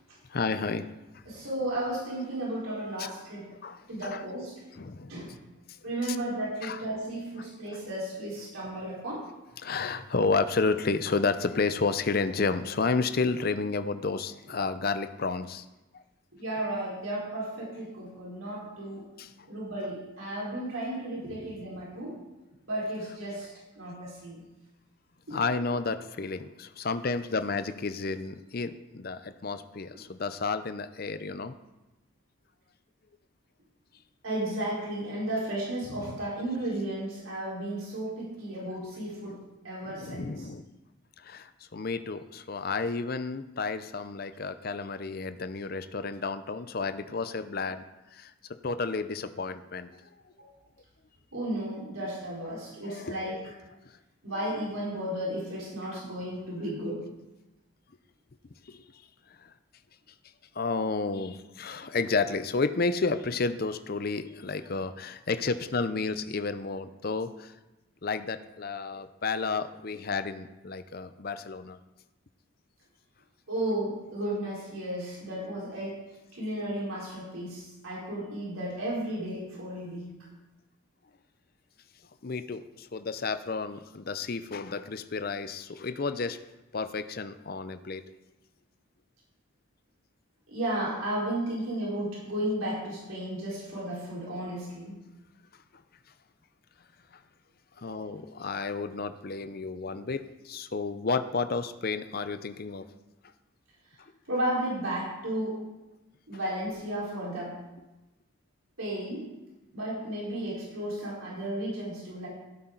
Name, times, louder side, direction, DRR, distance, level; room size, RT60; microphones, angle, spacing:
voice 1, 0.3-0.9 3.5-4.2 4.8-5.1 6.0-6.2 6.6-6.8 9.6-15.7 19.2-19.3 25.3-31.5 39.8-40.7 41.2-47.8 48.1-48.3 48.6-49.9 52.8-53.5 58.7-58.8 59.4-59.5 60.6-67.5 68.0-71.8 82.2-86.4 86.7-88.1 97.8-102.9, left 4 dB, 45° left, 11 dB, 0.6 m, -31 dB
voice 2, 1.3-3.5 3.9-4.5 5.1-5.3 5.8-9.2 16.3-19.0 19.5-22.2 22.7-24.4 25.3-25.4 34.2-39.4 39.6-40.5 51.3-53.4 54.2-57.0 73.5-76.0 76.3-80.1 90.5-95.0 97.8-98.0 104.3-105.6 106.3-107.5 108.8-109.3 109.7-112.3, right 1 dB, 85° right, -6 dB, 4.5 m, -34 dB
16.5 x 8.5 x 3.9 m, 1.0 s
head